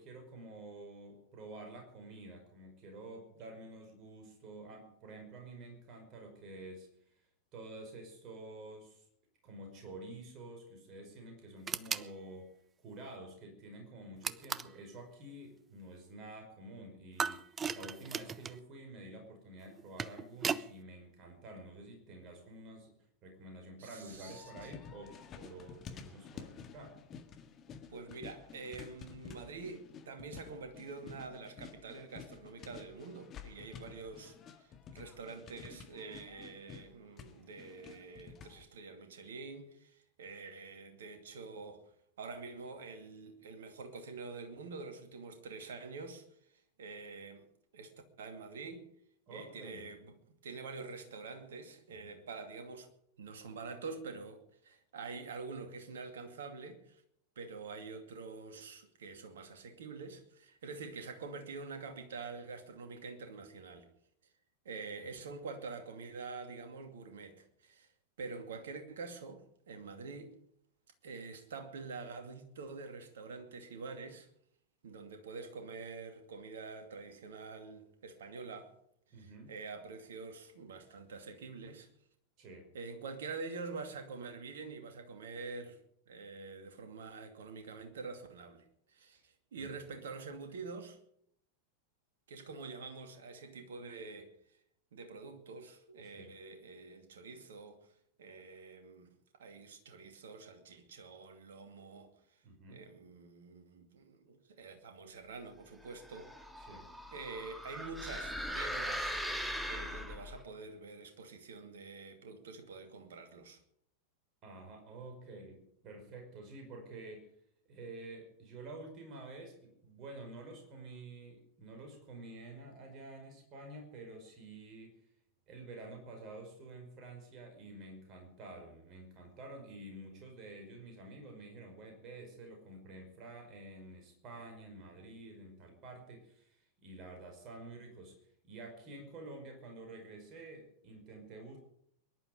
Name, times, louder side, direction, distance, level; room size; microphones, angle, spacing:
voice 1, 0.0-6.9 7.5-9.1 9.4-12.5 12.8-27.0 49.3-49.9 52.0-52.1 65.0-65.1 79.1-79.5 82.4-82.7 89.6-89.7 96.0-96.4 102.4-102.9 106.6-106.9 114.4-117.3 117.7-125.0 125.5-138.2 138.4-141.6, right 2 dB, 35° right, 5.3 m, -49 dB
sound 1, 11.7-12.1 14.2-14.8 17.2-18.6 19.7-20.7, right 6 dB, 20° right, 0.6 m, -36 dB
voice 2, 23.8-24.4 27.9-41.9 42.2-46.2 46.8-47.5 47.7-48.9 49.3-52.9 53.2-57.0 57.4-63.9 64.6-67.9 68.2-70.4 71.0-74.3 74.8-78.7 79.2-81.9 82.7-85.8 86.1-91.0 92.3-94.3 94.9-97.8 98.2-99.1 99.4-102.1 102.7-106.3 107.1-109.2 109.7-113.6, right 4 dB, 60° right, 2.5 m, -46 dB
sound 2, 24.1-38.6, left 7 dB, 30° left, 1.9 m, -51 dB
sound 3, 106.0-110.4, equal, 5° right, 2.0 m, -39 dB
23.0 x 11.0 x 5.2 m
figure-of-eight pair, 90°, 0 cm